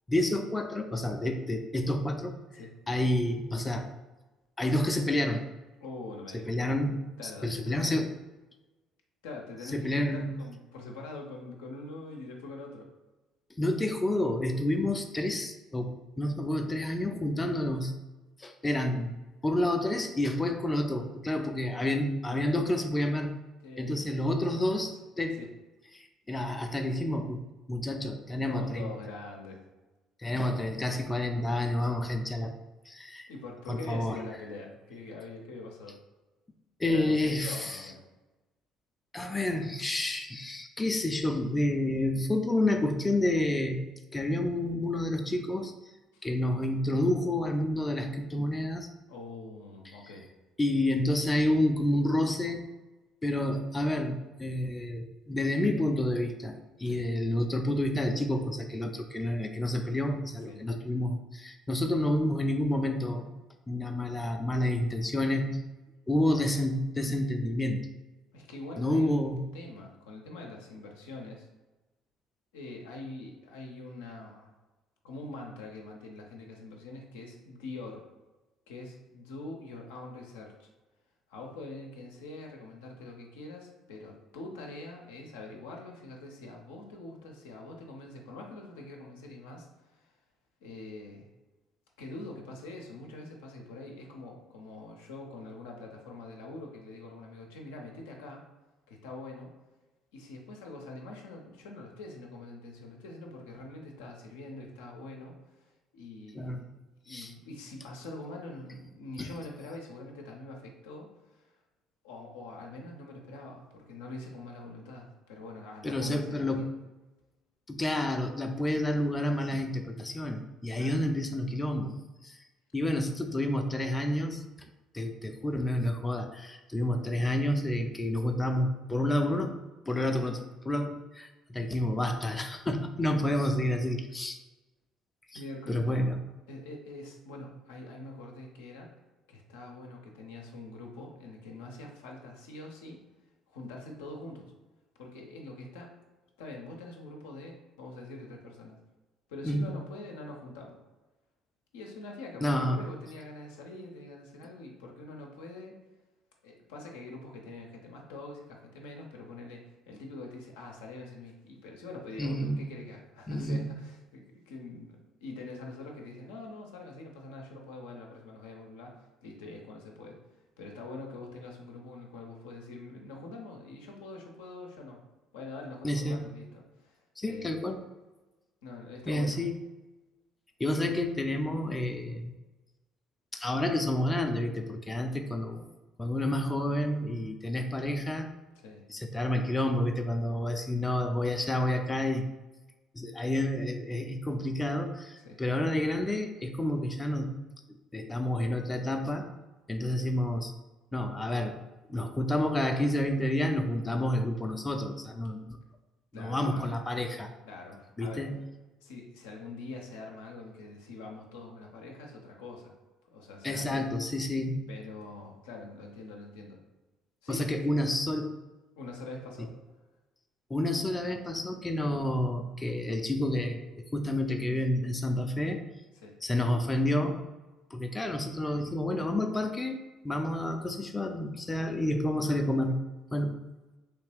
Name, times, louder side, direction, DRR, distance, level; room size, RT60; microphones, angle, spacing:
voice 1, 0.1-2.3 2.9-3.9 4.6-5.5 6.3-8.1 9.7-10.4 13.6-18.0 18.4-23.3 23.8-25.4 25.9-28.9 30.2-32.5 32.9-33.3 33.7-34.2 36.8-37.8 39.1-43.8 44.1-45.7 46.2-48.9 50.6-52.6 53.2-63.3 63.7-65.6 66.1-67.9 68.8-69.5 106.3-106.7 107.1-107.3 109.2-109.3 115.8-116.7 117.7-121.9 122.2-122.4 122.7-124.5 124.9-129.6 129.9-134.4 135.3-135.4 135.7-136.2 149.4-149.7 152.4-152.8 162.2-162.7 163.3-163.7 175.8-176.3 177.2-177.8 179.1-179.5 180.6-182.3 183.3-185.6 186.0-188.3 188.9-192.3 192.9-197.4 197.9-199.3 199.7-200.5 200.9-201.6 201.9-205.6 206.1-207.3 208.0-208.4 213.4-214.7 217.3-218.4 220.5-225.6 226.2-227.2 227.7-229.8 230.0-232.8 233.1-233.4, left 1 dB, 20° left, 5 dB, 0.4 m, -29 dB
voice 2, 5.8-6.5 7.2-7.9 9.2-12.9 23.6-24.6 25.4-25.5 28.5-29.6 33.3-36.0 36.9-38.0 46.1-46.2 49.1-50.3 56.8-57.1 60.5-60.6 68.3-69.2 69.5-71.5 72.5-74.5 75.0-78.0 78.7-80.7 81.3-90.1 90.6-91.3 92.0-98.5 98.9-99.5 100.1-106.6 107.0-111.5 112.0-116.7 120.8-121.0 135.3-136.1 136.5-138.9 139.3-143.0 143.5-144.5 145.0-145.9 146.4-148.8 149.3-150.8 151.7-155.8 156.4-170.2 170.6-175.0 175.3-177.6 178.6-179.4 188.5-188.8 195.2-195.4 206.1-206.8 207.4-208.2 208.8-212.7 213.1-213.9 214.7-216.6 217.2-217.6 218.8-219.5 226.0-226.2, left 2 dB, 75° left, 1 dB, 0.5 m, -44 dB
3.2 x 2.9 x 3.2 m, 1.1 s
figure-of-eight pair, 55°, 0 cm